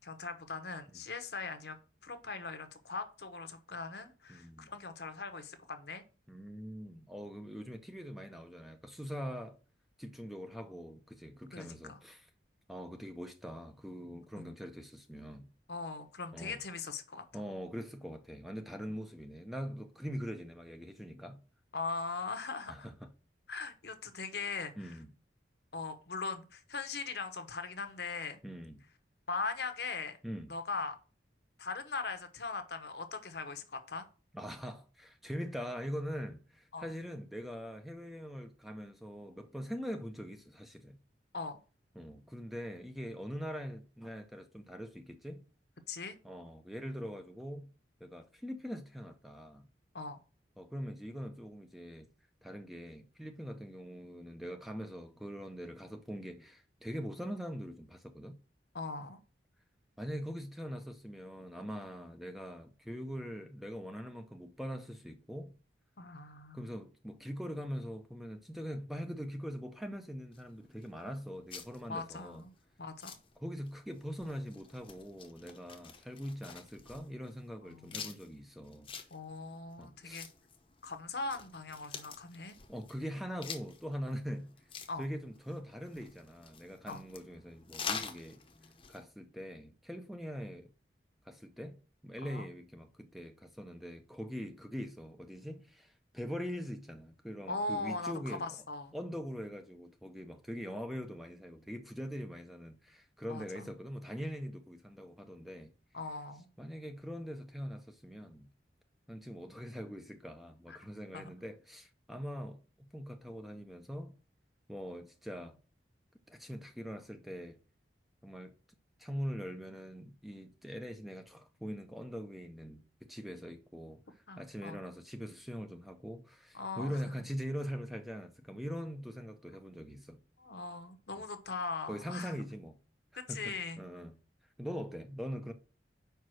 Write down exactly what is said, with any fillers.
경찰보다는 음, 씨에스아이 아니면 프로파일러 이런 좀 과학적으로 접근하는 그런 음, 경찰로 살고 있을 것 같네. 음. 어, 그럼 요즘에 티비에도 많이 나오잖아요. 그러니까 수사 집중적으로 하고, 그지? 그렇게 하면서. 그러니까. 어, 그거 되게 멋있다. 그, 그런 그, 경찰이 됐었으면. 어, 그럼 되게 어, 재밌었을 것 같아. 어, 그랬을 것 같아. 완전 다른 모습이네. 나도 그림이 그려지네. 막 얘기해주니까. 아, 이것도 되게, 음, 어, 물론 현실이랑 좀 다르긴 한데, 음, 만약에 음. 너가 다른 나라에서 태어났다면 어떻게 살고 있을 것 같아? 아, 재밌다. 이거는 어, 사실은 내가 해외여행을 가면서 몇 번 생각해 본 적이 있어, 사실은. 어, 어, 그런데 이게 어느 어, 나라에 따라서 좀 다를 수 있겠지? 그치? 어, 예를 들어가지고 내가 필리핀에서 태어났다. 어, 어, 그러면 이제 이거는 조금 이제 다른 게 필리핀 같은 경우는 내가 가면서 그런 데를 가서 본 게 되게 못 사는 사람들을 좀 봤었거든? 어, 만약에 거기서 태어났었으면 아마 내가 교육을 내가 원하는 만큼 못 받았을 수 있고, 아, 그래서 뭐 길거리 가면서 보면은 진짜 그냥 말 그대로 길거리에서 뭐 팔면서 있는 사람들이 되게 많았어. 되게 허름한 데서. 맞아, 맞아. 거기서 크게 벗어나지 못하고 내가 살고 있지 않았을까? 이런 생각을 좀 해본 적이 있어. 어, 어, 되게 감사한 방향으로 생각하네. 어, 그게 하나고 또 하나는 되게 어, 좀 전혀 다른 데 있잖아. 내가 간 어, 거 중에서 뭐 미국에 갔을 때, 캘리포니아에 갔을 때, 엘에이에 어, 이렇게 막 그때 갔었는데 거기 그게 있어. 어디지? 베버리힐즈 있잖아. 그런 그 어, 나도 위쪽에 가봤어. 언덕으로 해가지고 거기 막 되게 영화 배우도 많이 살고 되게 부자들이 많이 사는 그런 데가 맞아. 있었거든. 뭐 다니엘 레니도 거기 산다고 하던데 어, 만약에 그런 데서 태어났었으면 난 지금 어떻게 살고 있을까? 막 그런 생각을 했는데 아마 오픈카 타고 다니면서 뭐 진짜 아침에 딱 일어났을 때 정말 창문을 열면은 이 엘에이 시내가 쫙 보이는 그 언덕 위에 있는 그 집에서 있고 아, 아침에 어, 일어나서 집에서 수영을 좀 하고 뭐 어, 이런 약간 진짜 이런 삶을 살지 않았을까? 뭐 이런 또 생각도 해본 적이 있어. 어, 너무 좋다. 거의 상상이지 뭐. 그치? 응. 응. 넌 어때? 너는 그런?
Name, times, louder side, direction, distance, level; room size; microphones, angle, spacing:
voice 1, 0.0-6.0 11.5-12.0 15.7-17.2 21.7-22.9 23.5-24.9 25.7-28.4 29.3-30.2 30.5-31.0 31.6-34.0 36.7-36.9 41.3-41.6 45.9-46.2 49.9-50.2 58.7-59.2 66.0-66.7 71.9-72.5 72.8-73.1 77.6-78.0 79.1-80.3 80.8-82.6 84.9-85.0 86.9-87.0 92.2-92.5 97.5-98.9 103.3-103.7 105.9-106.5 110.7-110.8 111.1-111.3 124.3-124.8 126.5-127.0 130.4-132.3 133.1-133.8, left 4 dB, 65° left, 0.9 m, -40 dB
voice 2, 4.3-4.7 6.3-9.6 10.0-12.3 12.7-15.5 16.3-16.6 17.3-21.4 22.7-23.1 24.8-25.1 28.4-28.8 30.2-30.5 34.3-41.0 42.0-45.4 46.2-47.7 48.0-49.7 50.6-52.1 52.4-58.4 60.0-65.5 66.5-72.4 73.4-78.9 79.8-80.2 82.7-84.5 85.0-88.4 88.9-90.7 91.2-91.8 92.0-98.5 98.9-105.7 106.6-108.5 109.1-112.6 112.9-114.1 114.7-115.6 116.3-117.6 118.2-118.5 119.0-130.2 131.2-131.3 131.9-132.8 133.3-134.2 134.6-135.5, equal, ahead, 0.5 m, -42 dB
Lettuce twisting, 70.3-89.0, left 6 dB, 30° left, 0.8 m, -47 dB
5.2 x 4.6 x 6.3 m
head